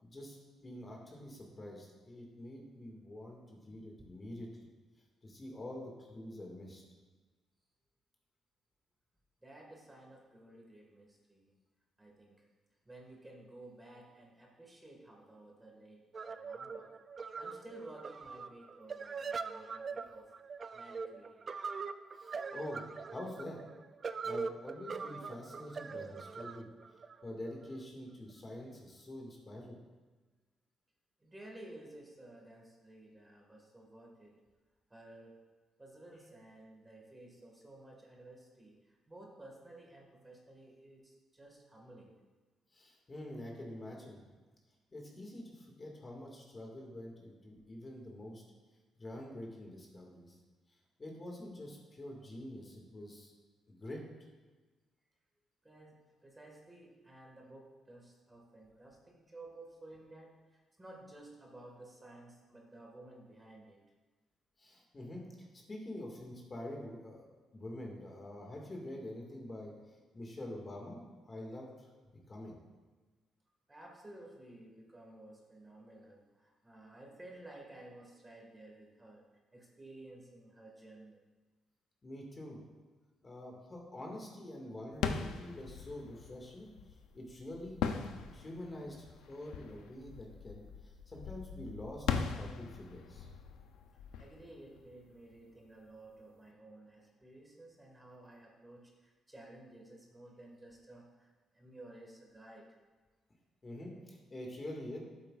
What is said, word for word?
Just being utterly surprised, it made me want to read it immediately to see all the clues I missed. That's a sign of truly great mystery, I think. When you can go back and appreciate how the author laid the groundwork. I'm still working my way through the biography of Marie Curie. Oh, how's that? I've always been fascinated by her story. Her dedication to science is so inspiring. It really is. It's a dense read, uh, but so worth it. Her perseverance and the face of so much adversity, both personally and professionally, it's just humbling. Hmm, I can imagine. It's easy to forget how much struggle went into even the most groundbreaking discoveries. It wasn't just pure genius, it was grit. Pre- Precisely, and the book does a fantastic job of showing that it's not just about the science but the woman behind it. Mhm. Speaking of inspiring uh, women, uh, have you read anything by Michelle Obama? I loved Becoming. Absolutely, Become was phenomenal. Uh, I felt like I was right there with her, experiencing her journey. Me too. Uh, her honesty and vulnerability were so refreshing. It really humanized her in a way that can sometimes be lost in public figures. Agree, it made me rethink a lot of my own aspirations and how I approach challenges. It's more than just a amorous guide. Mm-hmm. It really is.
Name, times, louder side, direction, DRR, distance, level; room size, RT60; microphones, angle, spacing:
voice 1, 0.0-4.5 5.2-6.8 22.2-22.8 23.1-23.6 24.2-26.7 27.2-29.8 42.7-44.2 44.9-48.4 49.0-50.3 51.0-53.3 53.7-54.0 64.6-65.2 65.7-67.3 67.5-69.7 70.1-71.7 72.3-72.6 82.0-82.6 83.2-86.7 87.1-87.8 88.3-90.6 91.1-93.3 103.6-105.0, left 1 dB, 30° left, 0 dB, 2.0 m, -46 dB
voice 2, 9.4-11.5 12.0-12.5 12.9-16.9 17.4-20.3 20.7-21.4 31.2-34.4 34.9-35.4 35.8-38.8 39.1-42.1 55.6-63.8 73.7-79.2 79.5-81.2 94.2-102.7, right 2 dB, 15° right, 0 dB, 1.9 m, -54 dB
sound 1, 16.1-27.8, right 5 dB, 40° right, 0.4 m, -42 dB
sound 2, 84.9-95.5, left 6 dB, 90° left, 0.6 m, -41 dB
11.5 x 8.0 x 2.5 m, 1.3 s
cardioid pair, 90°, 0 cm